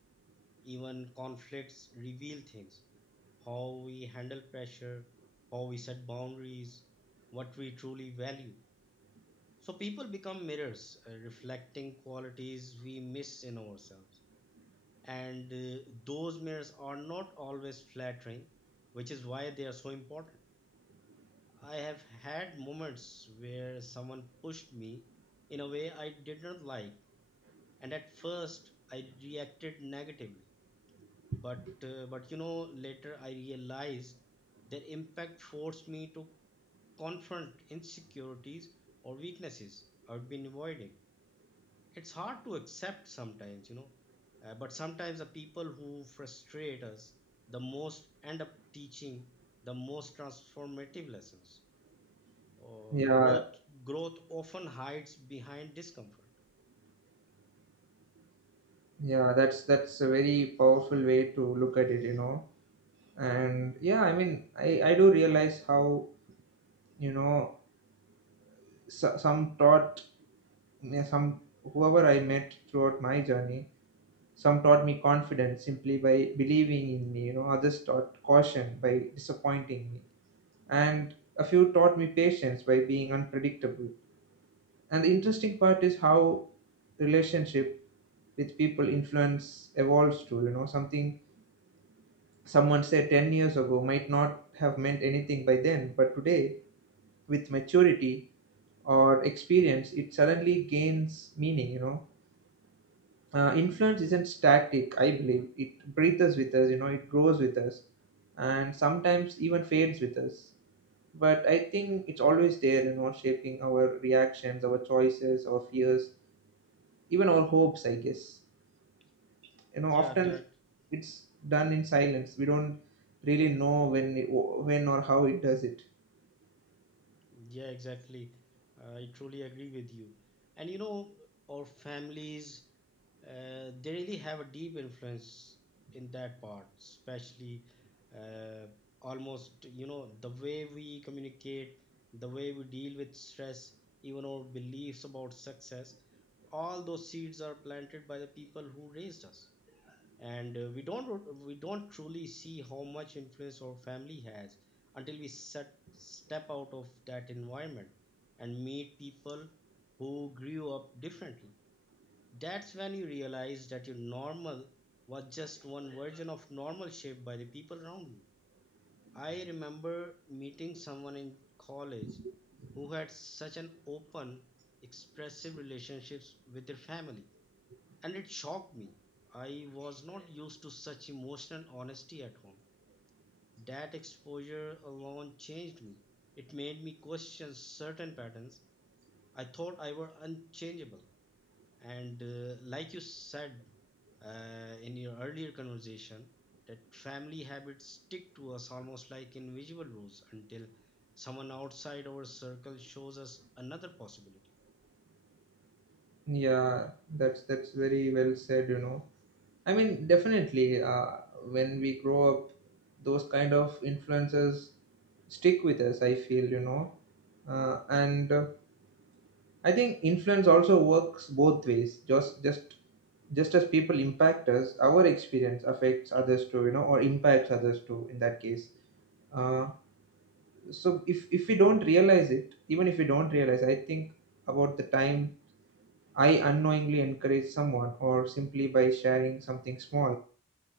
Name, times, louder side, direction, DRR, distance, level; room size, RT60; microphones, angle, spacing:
voice 1, 0.6-2.8 3.4-5.1 5.5-6.8 7.3-8.6 9.6-14.1 15.0-18.5 18.9-20.3 21.6-25.0 25.5-27.0 27.8-28.6 28.9-30.4 31.3-34.2 34.7-36.3 37.0-38.7 39.0-40.9 41.9-43.9 44.4-47.1 47.5-49.3 49.6-51.6 52.6-56.2 119.8-120.4 127.3-128.4 128.8-130.2 130.6-132.6 133.2-135.6 135.9-137.8 138.1-138.7 139.0-141.8 142.1-143.7 144.0-146.0 146.5-154.5 154.9-157.9 158.4-159.5 160.0-161.5 162.3-164.7 165.1-168.2 169.1-172.2 172.8-174.4 174.9-177.3 178.0-178.9 179.3-182.6 183.6-186.0 186.4-188.6 189.3-191.0 191.8-193.6 194.2-196.3 196.7-200.7 201.2-204.4, left 1 dB, 5° left, 6 dB, 0.7 m, -44 dB
voice 2, 52.9-53.4 59.0-62.4 63.2-66.1 67.0-67.5 68.9-70.0 70.8-71.4 71.7-72.5 72.7-73.6 74.4-80.0 80.7-81.1 81.4-83.9 84.9-86.4 87.0-87.8 88.4-91.1 92.5-96.6 97.3-98.2 98.8-102.0 103.3-107.8 108.4-110.4 111.1-116.1 117.1-118.4 119.7-120.3 120.9-122.8 123.2-125.7 206.3-209.0 209.7-212.5 213.0-214.7 215.3-216.9 217.5-218.5 219.6-222.6 223.3-228.7 229.3-229.7 230.6-234.1 234.5-235.3 236.1-240.2, right 4 dB, 60° right, 7 dB, 0.5 m, -27 dB
8.5 x 3.1 x 5.6 m, 0.38 s
head